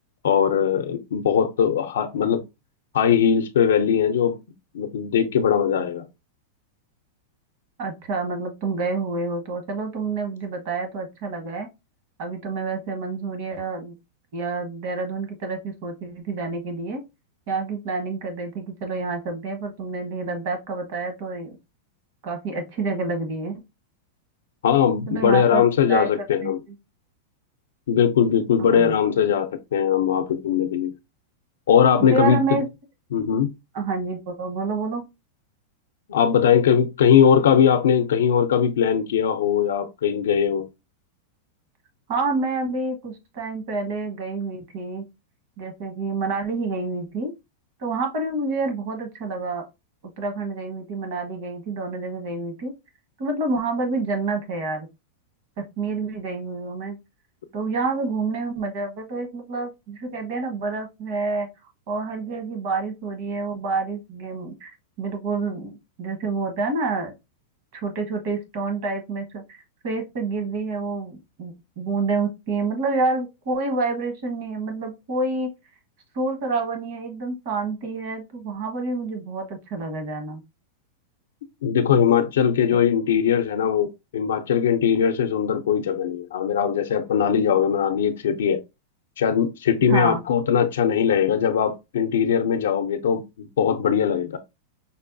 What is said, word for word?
और बहुत हा, मतलब हाई हील्स पे वैली है जो मतलब देख के बड़ा मजा आएगा। अच्छा, मतलब तुम गए हुए हो तो चलो, तुमने मुझे बताया तो अच्छा लगा है। अभी तो मैं वैसे मंसूरी या, या देहरादून की तरफ ही सोच रही थी जाने के लिए। यहाँ की प्लानिंग कर रही थी कि चलो यहाँ चलते हैं, पर तुमने लेह लद्दाख का बताया तो ये काफी अच्छी जगह लग रही है। हाँ, चलो बड़े यहाँ का आराम से जा ट्राई सकते हैं करते हम। हैं। बिल्कुल बिल्कुल, बड़े हाँ। आराम से जा सकते हैं हम वहाँ पे घूमने के लिए। और आपने तो कभी यार मैं, हम्म हम्म। हाँ जी, बोलो बोलो बोलो। आप बताएं, कभी कहीं और का भी आपने कहीं और का भी प्लान किया हो या आप कहीं गए हो? हाँ, मैं अभी कुछ टाइम पहले गई हुई थी, जैसे कि मनाली ही गई हुई थी। तो वहां पर भी मुझे यार बहुत अच्छा लगा। उत्तराखंड गई हुई थी, मनाली गई थी, दोनों जगह गई हुई थी। तो मतलब वहां पर भी जन्नत है यार। कश्मीर भी गई हुई हूँ मैं। तो यहाँ पे घूमने में मजा आता है। तो एक मतलब जिसे कहते हैं ना, बर्फ है और हल्की हल्की बारिश हो रही है, वो बारिश गे- बिल्कुल जैसे वो होता है ना, छोटे छोटे स्टोन टाइप में फेस पे गिर रही है वो बूंदे उसकी, मतलब यार कोई वाइब्रेशन नहीं है, मतलब कोई शोर शराबा नहीं है, एकदम शांति है। तो वहां पर भी मुझे बहुत अच्छा लगा जाना। देखो, हिमाचल के जो इंटीरियर्स है ना, वो हिमाचल के इंटीरियर से सुंदर कोई जगह नहीं है। अगर आप जैसे आप मनाली जाओगे, मनाली एक सिटी है, शायद सिटी में हाँ। आपको उतना अच्छा नहीं लगेगा। जब आप इंटीरियर में जाओगे तो बहुत बढ़िया लगेगा।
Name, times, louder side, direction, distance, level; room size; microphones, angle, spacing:
voice 1, 0.2-2.4 2.9-4.4 4.7-6.1 24.6-26.6 27.9-30.9 31.7-32.4 33.1-33.5 36.1-40.7 81.6-83.9 84.1-88.6 89.2-94.4, left 8 dB, 85° left, 0.5 m, -20 dB
voice 2, 7.8-11.7 12.2-14.0 14.3-17.0 17.5-21.6 22.2-23.6 25.1-26.1 26.4-26.5 28.6-28.9 32.1-32.6 33.7-35.0 42.1-45.0 45.6-47.3 47.8-49.7 50.2-52.7 53.2-54.9 55.6-57.0 57.5-61.5 61.9-67.1 67.7-75.5 76.1-80.4 82.7-82.8 89.8-90.2, right 3 dB, 60° right, 1.1 m, -28 dB
5.3 x 2.2 x 2.5 m
supercardioid pair, 135°, 0 cm